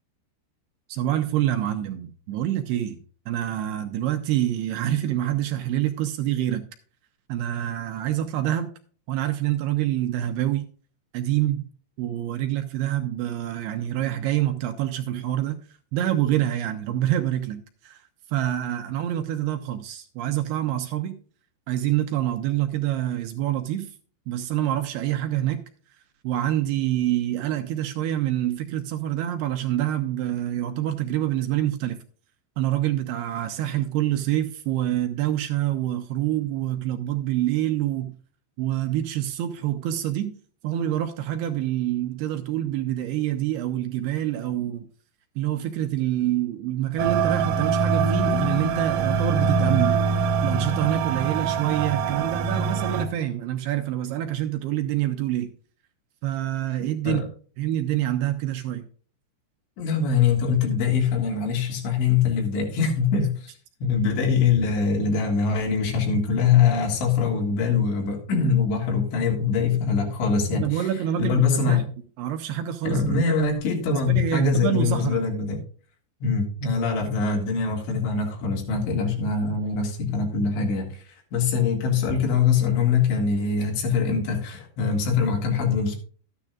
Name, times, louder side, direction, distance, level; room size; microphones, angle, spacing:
voice 1, 0.9-6.6 7.3-8.7 9.1-10.7 11.1-11.7 12.0-15.6 15.9-18.0 18.3-21.2 21.7-23.9 24.3-25.6 26.2-32.0 32.6-38.1 38.6-40.3 40.6-44.9 45.4-50.0 50.4-55.5 56.2-57.2 57.6-58.9 70.5-71.8 72.2-73.4 73.9-75.2, right 12 dB, 80° right, 2.5 m, -26 dB
sound 1, 47.0-53.1, right 5 dB, 65° right, 2.6 m, -23 dB
voice 2, 59.8-63.5 63.8-70.9 71.2-71.8 72.8-75.6 76.2-86.0, left 5 dB, 80° left, 4.2 m, -23 dB
13.0 x 10.0 x 2.4 m
omnidirectional pair, 5.1 m